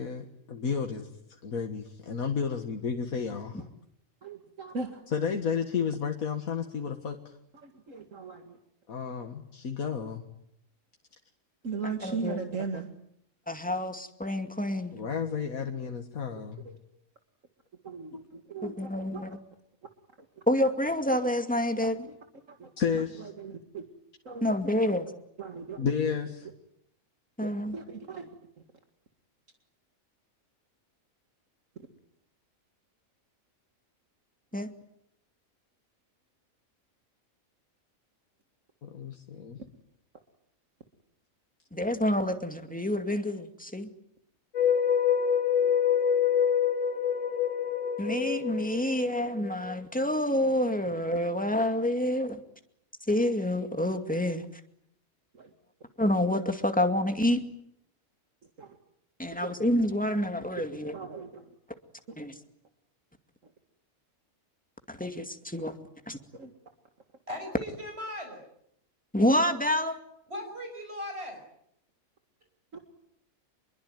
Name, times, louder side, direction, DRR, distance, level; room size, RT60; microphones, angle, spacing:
voice 1, 0.0-3.6 5.1-7.4 8.9-10.2 14.9-16.7 22.8-23.3 25.8-26.5 38.8-39.6, left 6 dB, 80° left, 4 dB, 2.1 m, -32 dB
voice 2, 4.2-5.0 7.6-8.6 11.6-12.9 16.4-16.8 17.8-19.2 22.6-22.7 23.4-23.8 24.3-24.6 25.4-25.8 27.4-28.3 55.3-55.5 58.6-58.8 60.9-61.4 66.3-66.5 72.7-72.8, right 5 dB, 65° right, 5 dB, 2.4 m, -38 dB
voice 3, 11.8-12.4 12.7-12.8 13.5-15.0 18.6-19.4 20.5-22.1 24.4-25.1 27.4-27.8 34.5-34.7 41.7-43.9 48.0-52.4 53.1-54.5 56.0-57.4 59.2-60.9 62.2-62.4 64.9-65.8 66.1-66.2 69.1-70.0, left 1 dB, 5° left, 6 dB, 2.3 m, -28 dB
sound 1, 44.5-49.7, left 8 dB, 60° left, 2.5 m, -26 dB
voice 4, 67.3-68.4 70.3-71.3, left 1 dB, 45° right, 4 dB, 5.9 m, -38 dB
27.0 x 22.5 x 9.3 m, 0.73 s
omnidirectional pair, 1.5 m